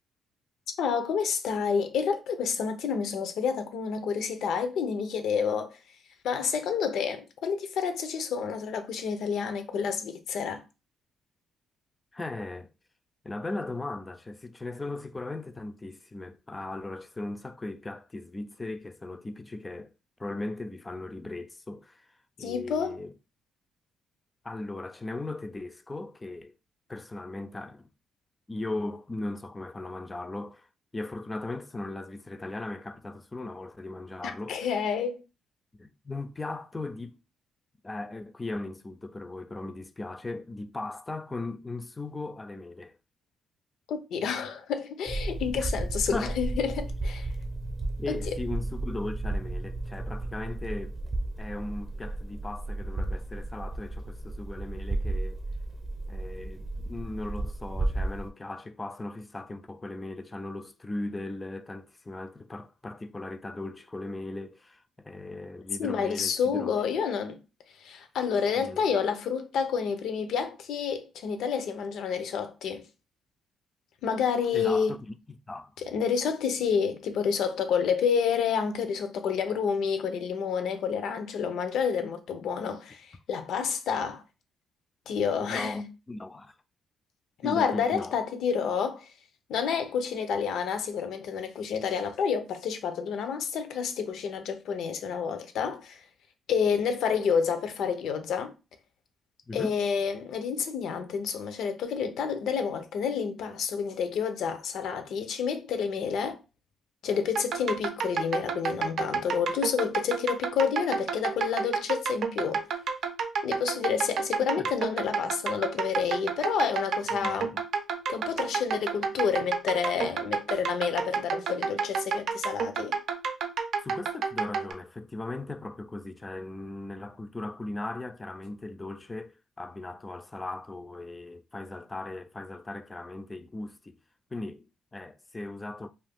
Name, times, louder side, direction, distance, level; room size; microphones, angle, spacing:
voice 1, 0.8-5.8 6.2-10.6 22.4-23.0 34.2-35.2 43.9-47.3 48.1-48.4 65.8-67.4 67.8-72.9 74.0-74.9 75.8-84.2 85.1-85.8 87.4-89.1 89.5-96.0 96.5-98.5 99.5-106.4 107.0-112.6 113.4-117.5 118.1-123.0, left 6 dB, 75° left, 0.6 m, -29 dB
voice 2, 12.1-12.7 13.2-19.9 20.2-22.1 22.4-23.1 24.4-26.6 26.9-27.9 28.5-30.7 30.9-34.6 35.7-37.2 37.8-43.0 45.6-45.7 46.1-46.4 48.0-51.0 51.4-55.4 56.1-66.7 68.5-68.9 74.5-75.7 85.4-86.5 87.4-88.2 99.5-99.7 114.5-114.7 117.2-117.6 123.8-134.0 134.3-135.9, left 2 dB, 20° left, 0.4 m, -38 dB
sound 1, 45.1-58.3, right 2 dB, 30° right, 0.7 m, -33 dB
sound 2, 107.4-124.7, right 5 dB, 65° right, 0.5 m, -30 dB
2.5 x 2.4 x 3.4 m
cardioid pair, 90°, 0 cm